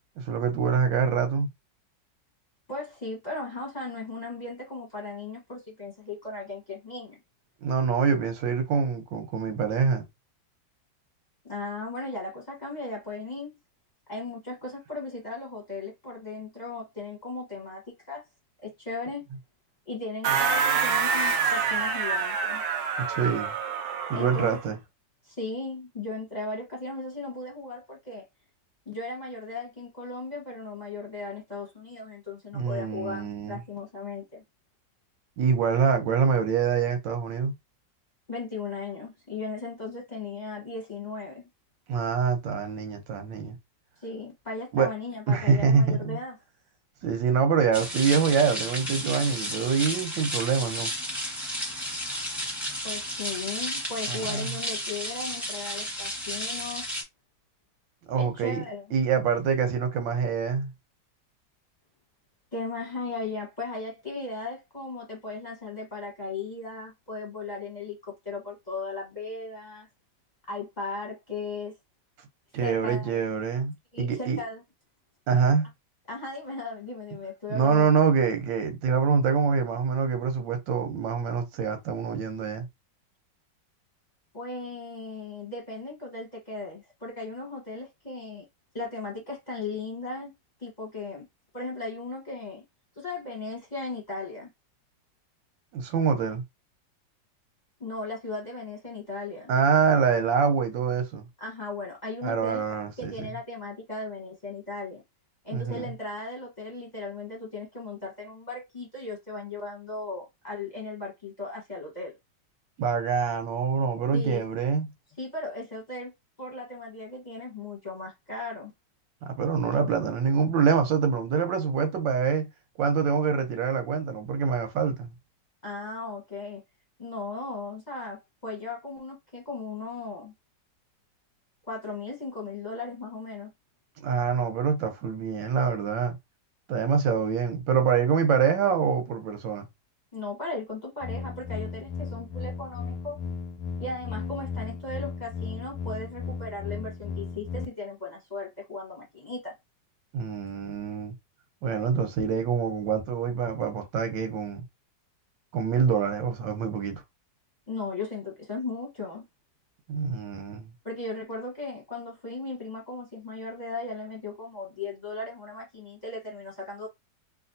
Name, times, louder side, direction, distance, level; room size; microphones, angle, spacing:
voice 1, 0.2-1.5 7.6-10.1 23.1-23.5 24.1-24.8 32.5-33.6 35.4-37.5 41.9-43.6 44.7-44.9 45.3-46.2 47.0-50.9 54.1-54.5 58.1-58.6 58.9-60.7 72.5-73.7 74.0-74.4 75.3-75.7 77.5-82.7 95.7-96.4 99.5-101.3 102.2-103.3 105.5-105.9 112.8-114.9 119.2-122.5 122.8-125.1 134.0-136.2 136.7-139.7 150.1-151.1 151.6-154.6 155.5-157.0 159.9-160.7, right 6 dB, 85° right, 1.5 m, -25 dB
voice 2, 2.7-7.2 11.4-13.5 14.1-18.2 18.6-19.2 19.9-22.6 24.1-24.6 25.2-28.3 28.9-34.4 38.3-41.5 44.0-46.4 52.8-56.9 58.1-58.8 62.5-69.9 70.5-71.7 72.6-73.2 73.9-74.6 76.1-77.9 84.3-88.5 88.7-90.3 90.6-91.2 91.5-92.6 93.0-94.5 97.8-99.5 101.4-102.6 103.0-105.0 105.4-112.2 114.1-114.4 115.2-116.1 116.4-118.7 125.6-126.6 127.0-130.3 131.6-133.5 140.1-143.2 143.8-149.5 157.7-159.2 160.8-166.9, left 3 dB, 30° left, 1.1 m, -36 dB
sound 1, 20.2-24.6, right 6 dB, 65° right, 1.1 m, -26 dB
sound 2, 47.7-57.0, equal, ahead, 1.4 m, -33 dB
sound 3, 141.0-147.7, left 5 dB, 80° left, 1.2 m, -35 dB
3.3 x 2.7 x 2.7 m
omnidirectional pair, 1.9 m